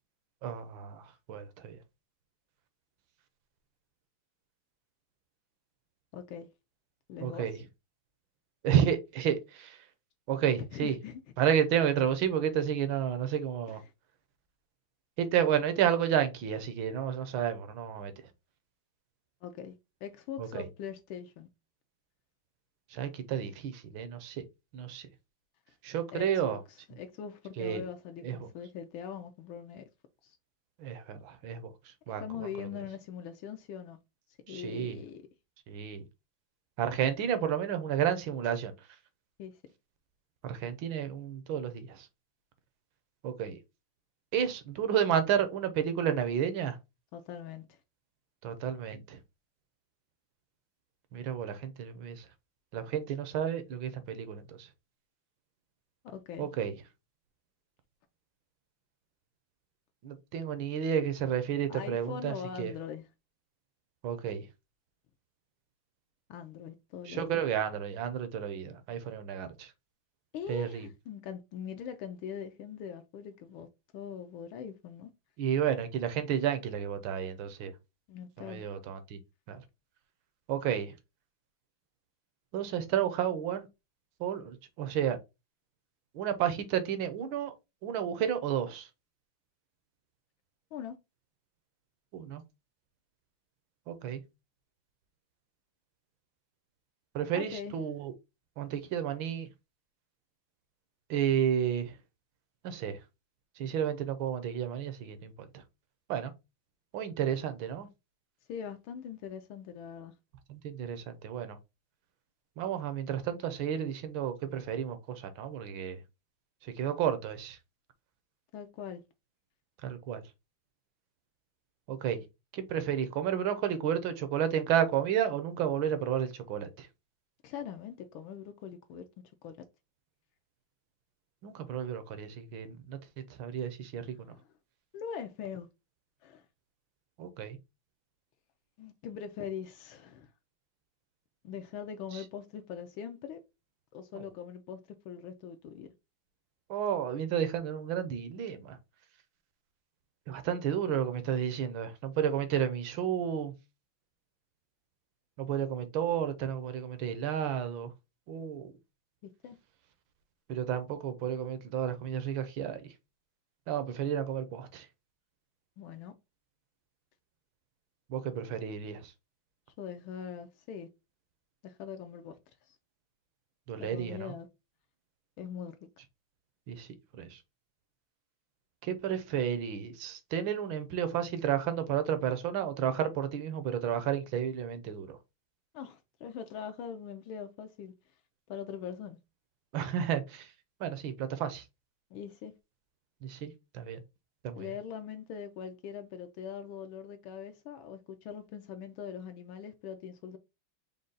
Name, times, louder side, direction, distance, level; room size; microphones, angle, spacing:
voice 1, 0.4-1.8 7.2-7.6 8.6-9.8 10.3-11.0 11.4-13.8 15.2-18.1 20.4-20.7 22.9-24.4 24.7-25.1 25.8-26.6 27.6-27.8 28.2-28.5 30.8-31.7 32.1-32.2 32.6-32.7 34.5-35.0 35.7-36.0 36.8-38.7 40.4-42.1 43.2-43.6 44.3-46.8 48.4-49.2 51.1-52.2 52.7-54.7 56.4-56.7 60.0-62.7 64.0-64.4 67.1-69.7 70.5-70.9 75.4-77.7 78.4-79.2 79.5-79.6 80.5-80.9 82.5-83.7 84.2-85.2 86.1-87.5 87.8-88.9 92.1-92.4 93.9-94.2 97.1-98.1 98.6-99.5 101.1-101.9 102.6-103.0 103.6-105.5 106.1-106.3 106.9-107.9 110.5-111.6 112.6-116.0 116.6-117.6 119.8-120.2 121.9-122.2 122.5-126.9 131.4-133.0 133.4-134.3 137.2-137.6 144.1-144.2 146.7-148.8 150.3-153.5 155.4-157.9 158.3-158.7 160.5-162.8 163.7-164.9 168.1-169.1 173.7-174.3 176.7-176.9 177.2-177.4 178.8-185.2 189.7-190.5 190.8-191.6 193.2-194.0 194.4-194.7, right 9 dB, 75° right, 1.4 m, -31 dB
voice 2, 6.1-6.5 7.1-7.6 10.7-11.2 13.7-13.8 19.4-19.7 20.0-21.5 26.1-29.8 30.2-30.4 32.2-34.0 34.5-35.2 39.4-39.5 47.1-47.8 56.0-56.5 61.7-63.1 66.3-67.4 70.3-73.7 73.9-75.1 78.1-78.6 90.7-91.0 97.3-97.8 108.5-110.1 118.5-119.0 127.4-129.0 129.4-129.6 134.3-134.4 134.9-135.7 136.2-136.4 138.8-140.3 141.4-143.4 143.9-144.8 145.0-145.9 159.4-159.6 165.8-166.1 169.8-170.9 171.6-172.4 172.7-172.8 173.8-174.5 175.4-175.7 185.7-187.9 188.5-189.2 192.1-192.5 194.5-200.4, left 8 dB, 80° left, 1.3 m, -42 dB
5.2 x 2.3 x 3.7 m
omnidirectional pair, 2.3 m